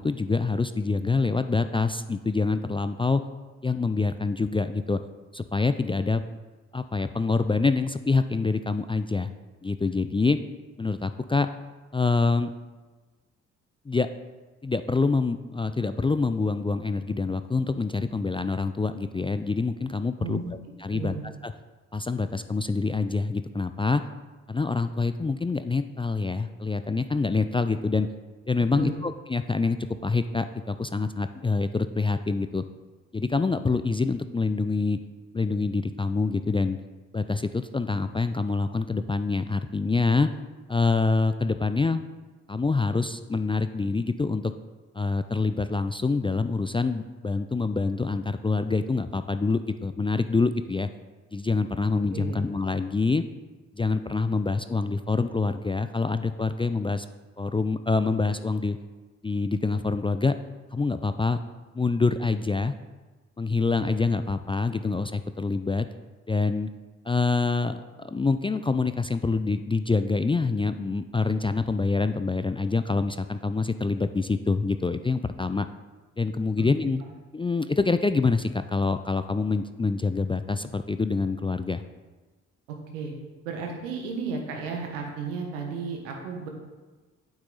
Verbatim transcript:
itu juga harus dijaga lewat batas gitu, jangan terlampau yang membiarkan juga gitu. Supaya tidak ada apa ya, pengorbanan yang sepihak yang dari kamu aja gitu. Jadi menurut aku Kak, um, ya tidak perlu mem, uh, tidak perlu membuang-buang energi dan waktu untuk mencari pembelaan orang tua gitu ya. Jadi mungkin kamu perlu cari batas, eh, pasang batas kamu sendiri aja gitu. Kenapa? Karena orang tua itu mungkin nggak netral ya, kelihatannya kan nggak netral gitu dan dan memang itu kenyataan yang cukup pahit Kak. Itu aku sangat-sangat eh, turut prihatin gitu. Jadi kamu nggak perlu izin untuk melindungi melindungi diri kamu gitu dan batas itu tuh tentang apa yang kamu lakukan ke depannya. Artinya eh, ke depannya kamu harus menarik diri gitu untuk eh, terlibat langsung dalam urusan bantu membantu antar keluarga itu nggak apa-apa dulu gitu, menarik dulu gitu ya. Jadi jangan pernah meminjamkan uang lagi, jangan pernah membahas uang di forum keluarga. Kalau ada keluarga yang membahas forum eh, membahas uang di di di tengah forum keluarga, kamu nggak apa-apa mundur aja, menghilang aja nggak apa-apa gitu, nggak usah ikut terlibat dan eh, mungkin komunikasi yang perlu di- dijaga ini hanya mm, eh, rencana pembayaran-pembayaran aja kalau misalkan kamu masih terlibat di situ gitu, itu yang pertama dan kemudian yang mm, itu kira-kira gimana sih Kak kalau kalau kamu men- menjaga batas seperti itu dengan keluarga? Oke, berarti ini ya Kak ya, artinya tadi aku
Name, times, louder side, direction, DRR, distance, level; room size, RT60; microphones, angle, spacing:
voice 1, 0.0-3.2 3.6-5.0 5.3-6.2 6.7-9.3 9.6-10.4 10.8-11.5 11.9-12.5 13.9-14.1 14.6-20.4 20.8-21.1 21.4-21.5 21.9-24.0 24.5-28.1 28.5-29.8 30.0-32.6 33.1-35.0 35.3-36.8 37.1-40.3 40.7-42.0 42.5-44.5 44.9-50.9 51.3-53.2 53.7-57.1 57.4-58.8 59.2-60.3 60.7-61.4 61.7-62.7 63.4-65.9 66.3-66.7 67.1-75.7 76.2-77.0 77.3-81.8, left 3 dB, 15° left, 10 dB, 0.4 m, -26 dB
voice 2, 20.2-20.5 20.9-21.2 28.7-29.0 52.1-52.4 76.6-76.9 82.7-83.1 83.4-86.5, right 5 dB, 85° right, 2 dB, 1.4 m, -34 dB
8.8 x 7.9 x 4.1 m, 1.3 s
hypercardioid pair, 40°, 36 cm